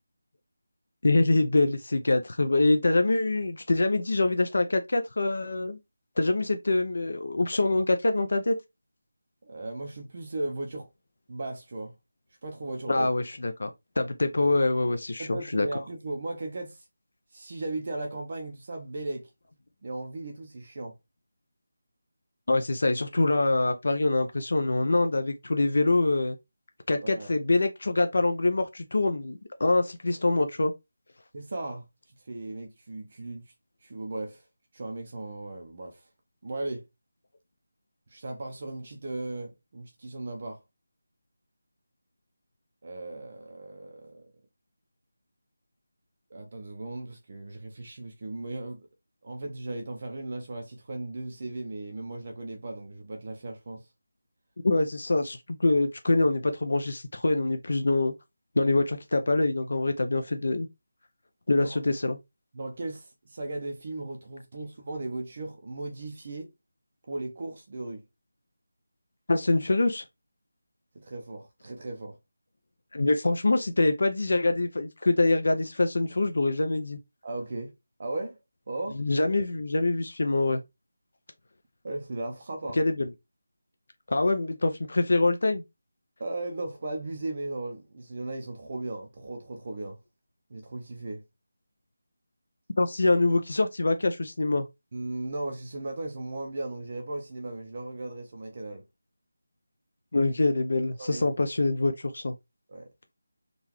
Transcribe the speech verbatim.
Et elle est belle, C quatre. Et t'as jamais eu, tu t'es jamais dit j'ai envie d'acheter un quatre-quatre euh, T'as jamais eu cette euh, option en quatre-quatre dans ta tête? Euh, moi, je suis plus euh, voiture basse, tu vois. Je suis pas trop voiture Ah haute. ouais, je suis d'accord. T'as peut-être pas. Ouais, ouais, ouais, c'est chiant, je suis Mais d'accord. après, faut... moi, quelqu'un, si j'habitais à la campagne et tout ça, Bélec. Mais en ville et tout, c'est chiant. Ouais, c'est ça. Et surtout là, à Paris, on a l'impression on est en Inde avec tous les vélos. euh, quatre-quatre, Ouais. c'est Bélec, tu regardes pas l'angle mort, tu tournes. Un cycliste en moins, tu vois. C'est ça. Tu te fais, mec, tu, tu, tu, tu- bref. Tu tues un mec sans. Ouais, bref. Bon, allez. Ça part sur une petite, euh, une petite question de ma part. Euh... Attends deux secondes, parce que je réfléchis, parce que moi, euh, en fait, j'allais t'en faire une là sur la Citroën deux C V, mais même moi, je la connais pas, donc je vais pas te la faire, je pense. Ouais, c'est ça. Surtout que tu connais, on n'est pas trop branché Citroën, on est plus dans, dans les voitures qui tapent à l'œil. Donc en vrai, t'as bien fait de, de la Dans, sauter, celle-là. dans quelle s- saga de films retrouve-t-on souvent des voitures modifiées pour les courses de rue? Fast and Furious? C'est très fort, très très fort. Mais franchement, si t'avais pas dit j'ai regardé, que t'avais regardé ce Fast and Furious, je l'aurais jamais dit. Ah, ok. Ah ouais? Oh? Jamais vu, jamais vu ce film en vrai. Ouais, c'est la frappe, hein. Quelle est belle. Ah ouais, mais ton film préféré all time? Ah non, faut pas abuser, mais genre, il y en a, ils sont trop bien. Trop, trop, trop bien. J'ai trop kiffé. Non, s'il y a un nouveau qui sort, il va cash au cinéma. Hmm, non, parce que ceux de matin, ils sont moins bien, donc j'irai pas au cinéma, mais je le regarderai sur my canal. Ok, elle est belle. Ça, c'est un Ouais. passionné de voiture, ça. Ouais.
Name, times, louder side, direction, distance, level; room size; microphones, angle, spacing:
voice 1, 1.0-5.8 6.2-8.5 12.9-13.7 14.0-15.7 22.5-26.4 26.9-30.7 54.6-58.1 58.6-60.7 61.5-62.2 69.3-70.0 72.9-77.0 79.0-80.6 82.8-83.1 84.1-85.6 92.8-94.7 100.1-102.3, left 2 dB, 50° left, 0.4 m, -25 dB
voice 2, 9.4-10.9 11.3-11.9 12.4-13.1 15.2-16.9 17.3-19.3 19.8-20.9 27.0-27.3 31.3-31.8 32.2-33.5 33.8-34.4 34.7-36.0 36.4-36.8 38.1-40.6 42.8-44.3 46.3-48.9 49.2-53.9 61.5-61.8 62.5-66.5 67.1-68.0 70.9-72.2 77.2-77.7 78.0-78.4 78.7-79.0 81.8-82.8 86.2-90.0 90.5-91.2 94.9-98.8 101.0-101.3 102.7-102.9, right 2 dB, 30° right, 0.5 m, -36 dB
3.7 x 2.2 x 2.9 m
figure-of-eight pair, 180°, 0 cm